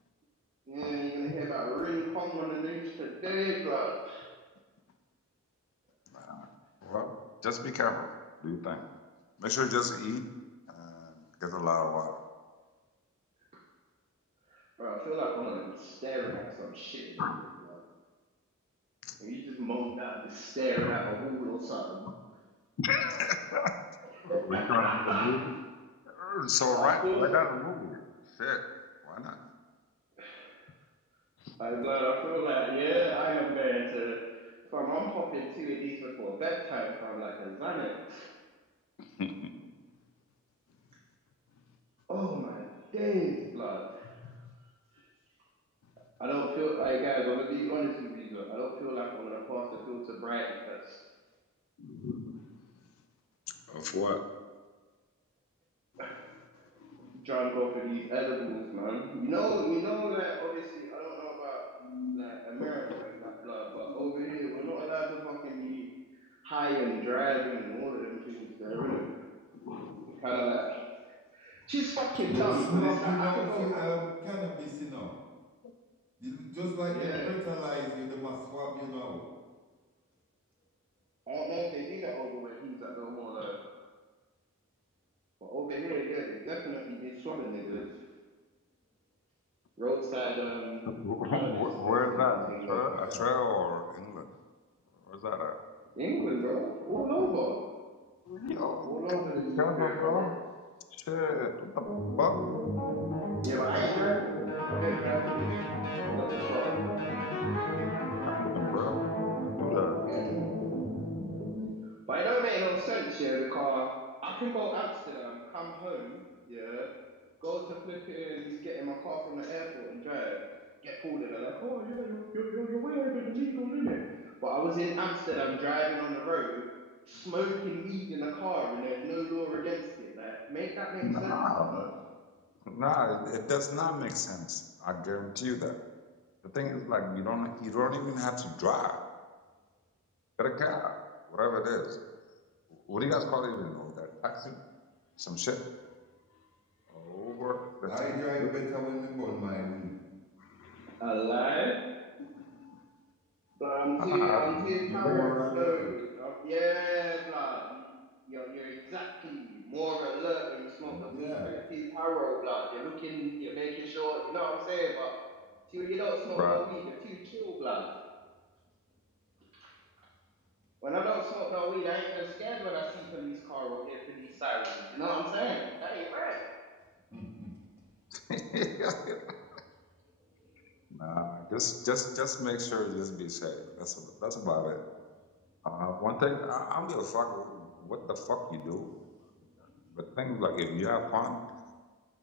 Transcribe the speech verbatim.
And you're going to hear about a really hot one on the news today, bro. Well, just be careful. Do your thing. Make sure you just eat and get a lot of water. Bro, I feel like I'm like staring at some shit. Bro. You just moaned out, just staring at a wall or something. So right, right down the road. Shit, why not? I, I feel like, yeah, I am going to, from I'm popping two of these before bedtime from like a Xanax. Oh my days, blood. I don't feel like, guys, I'm going to be honest with you, I don't feel like I'm going to pass the filter bright test. Of what? Trying to go for these edibles, man. You know, you know, like, obviously, I don't know about, like, America and that blood, but over here, we're not allowed to fucking be high and driving and all of them things there, really. Kind of like, she's fucking dumb. Just smoking uh, cannabis, you know. Just like yeah. They fertilize you, they must swap you now. I don't know if they do that over where he's at no more, like. But over here, yeah, they definitely get swatted niggas. Roadside, um... Where's that? A trail or England? Where's that at? England, bro. All over. Yo, all over this country, bro. Shit, what the fuck? Yeah, but I ain't heard. Bro. But it don't make no sense, yeah, because I can go Amsterdam, come home, yeah, go to flipping, get in my car from the airport and drive, get pulled in, and like, oh yeah, you're, you're, you're way over the legal limit. But I was in Amsterdam driving on the road, smoking weed in the car, and there's no law against it. Like, make that make sense? Nah, nah, it does not make sense. I guarantee you that. The thing is, like, you don't, you don't even have to drive. Get a cab, whatever it is. What do you guys call it even? Oh, that taxi? Some shit? Over. I drive better when they burn my weed. Alive? But I'm too, I'm too power low. Yeah, blood. You're, you're exactly more alert when you smoke the yeah. You're power blood. You're looking, you're making sure, you know what I'm saying? But see, when you don't smoke right. no weed, you're too chill, blood. When I don't smoke no weed, I ain't even scared when I see police car or hear police sirens. You know what I'm saying? That ain't right. Nah, just just just make sure you just be safe. That's that's about it. Uh, one thing, I, I'm gonna fuck what the fuck you do. But things like if you have fun,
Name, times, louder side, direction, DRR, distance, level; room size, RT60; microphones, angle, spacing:
voice 1, 0.7-4.3 14.8-17.8 19.2-22.1 24.1-25.4 26.7-27.5 30.2-30.6 31.6-38.3 42.1-42.6 42.9-44.1 46.2-51.0 56.0-56.3 57.1-61.7 62.1-65.9 66.4-69.0 70.2-73.8 76.9-77.4 81.3-83.6 85.4-87.9 89.8-90.9 91.3-91.5 91.8-92.8 96.0-97.6 98.8-100.3 103.4-105.6 106.0-106.7 110.1-110.5 112.1-113.9 114.2-116.2 116.5-116.9 117.4-120.4 120.8-126.6 127.1-131.9 151.0-151.8 153.6-155.3 155.5-158.0 158.3-165.1 165.7-167.9 169.6-169.7 170.8-176.4, right 1 dB, 30° right, -2 dB, 0.3 m, -34 dB
voice 2, 6.1-6.5 6.8-7.1 7.4-8.1 8.4-8.8 9.4-10.2 10.7-12.2 17.2-17.3 19.0-19.2 20.8-20.9 22.8-23.7 24.2-25.5 26.1-28.0 28.4-28.6 29.0-29.4 31.4-31.5 39.0-39.5 44.2-44.4 51.8-52.4 53.7-54.2 56.8-57.2 61.8-63.0 64.0-64.1 64.6-64.7 68.7-69.0 69.6-70.3 91.0-94.3 95.1-95.6 98.3-100.3 100.9-101.9 102.2-102.4 108.2-108.9 109.4-110.0 127.1-127.2 131.0-131.9 132.7-135.8 136.5-139.0 140.4-141.0 141.3-142.0 142.9-144.6 145.2-145.6 146.9-148.5 150.6-151.0 152.2-152.8 154.0-154.4 155.0-155.4 166.4-166.6 178.1-179.2 179.5-179.6 180.9-184.8 185.6-188.9 189.9-191.4, left 5 dB, 70° left, 8 dB, 0.3 m, -32 dB
voice 3, 72.3-75.1 76.2-79.2 92.9-93.2 147.9-149.9 154.4-155.9 160.8-161.5 177.1-177.5 189.7-189.8, left 1 dB, 10° right, -6 dB, 1.0 m, -35 dB
sound 1, 101.8-111.7, equal, 20° left, 1.0 m, -33 dB
5.9 x 2.1 x 3.7 m, 1.4 s
head